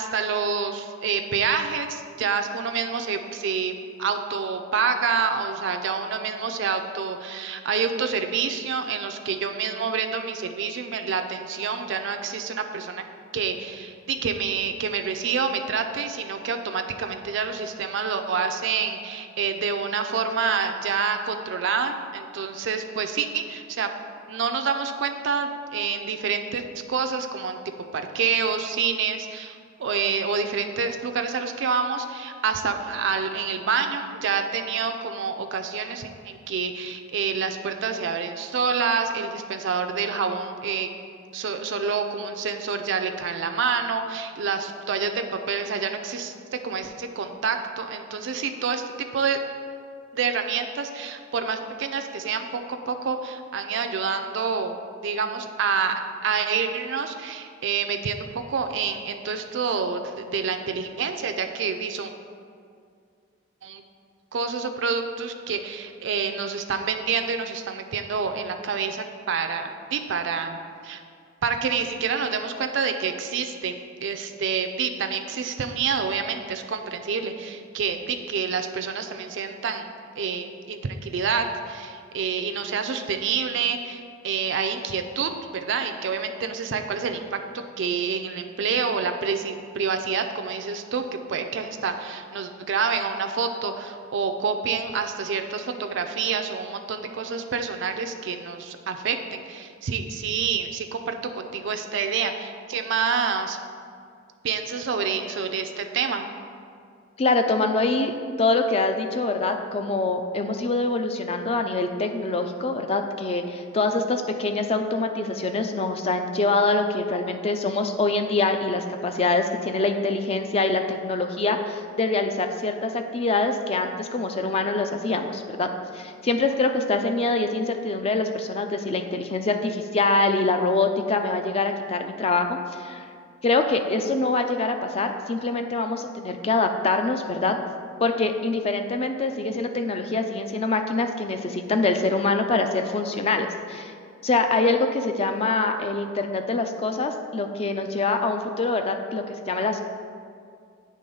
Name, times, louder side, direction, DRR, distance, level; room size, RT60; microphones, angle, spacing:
voice 1, 0.0-13.0 13.3-23.9 24.3-27.6 27.9-40.9 41.3-49.4 50.1-54.8 55.0-62.1 63.6-63.8 64.3-70.6 70.8-71.0 71.4-79.9 80.2-91.0 91.3-103.6 104.4-106.3, right 5 dB, 65° right, 6 dB, 0.4 m, -27 dB
voice 2, 107.2-108.1 108.4-125.7 125.9-133.0 133.4-137.6 138.0-143.9 144.2-149.8, left 3 dB, 30° left, 7 dB, 0.4 m, -24 dB
8.4 x 3.5 x 5.4 m, 2.3 s
head